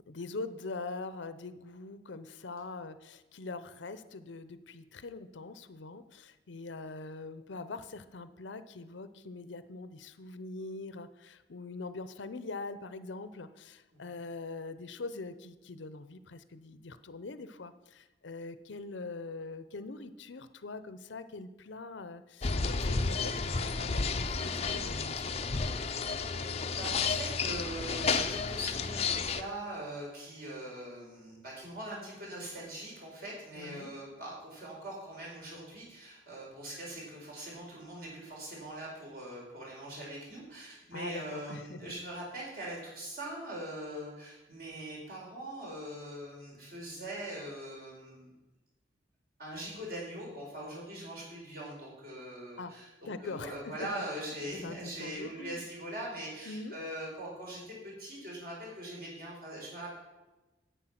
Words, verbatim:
Des odeurs, des goûts comme ça, heu, qui leur restent de depuis très longtemps souvent et heu, on peut avoir certains plats qui évoquent immédiatement des souvenirs ou une ambiance familiale par exemple, heu, des choses, heu, qui qui donnent envie presque d'y d'y retourner des fois. Heu, quelle, heu, quelle nourriture toi comme ça, quel plat, heu, Bah, en fait, heu, il y a quelques souvenirs là, heu, qui, hem, bah, qui me rendent un petit peu nostalgique en fait, mais ouais, heu, bah, qu'on fait encore quand même aujourd'hui. Heu, bon, ce qu'il y a, c'est que forcément tout le monde n'est plus forcément là pour, heu, pour les manger avec nous. ah Mais d'accord. hem, je me rappelle qu'à la Toussaint, heu, mes parents, hem, faisaient, hem, un gigot d'agneau. Bon, enfin aujourd'hui je mange plus de viande donc heu Ah donc heu, d'accord. voi voilà, heu, j'ai Ça a tout j'ai changé. évolué à ce niveau-là, mais Mmh. heu, quand quand j'étais petite, je me rappelle que j'aimais bien, enfin je me rappelle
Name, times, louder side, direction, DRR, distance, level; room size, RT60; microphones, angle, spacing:
voice 1, 0.1-25.3 33.5-33.9 40.9-41.9 52.6-52.7 53.0-53.9 54.6-55.6 56.5-56.8, left 3 dB, 80° left, 12 dB, 0.7 m, -43 dB
sound 1, 22.4-29.4, left 4 dB, 35° left, 0.5 m, -32 dB
voice 2, 26.8-48.3 49.4-59.9, right 1 dB, 50° right, -3 dB, 4.2 m, -42 dB
10.0 x 8.4 x 5.9 m, 1.1 s
head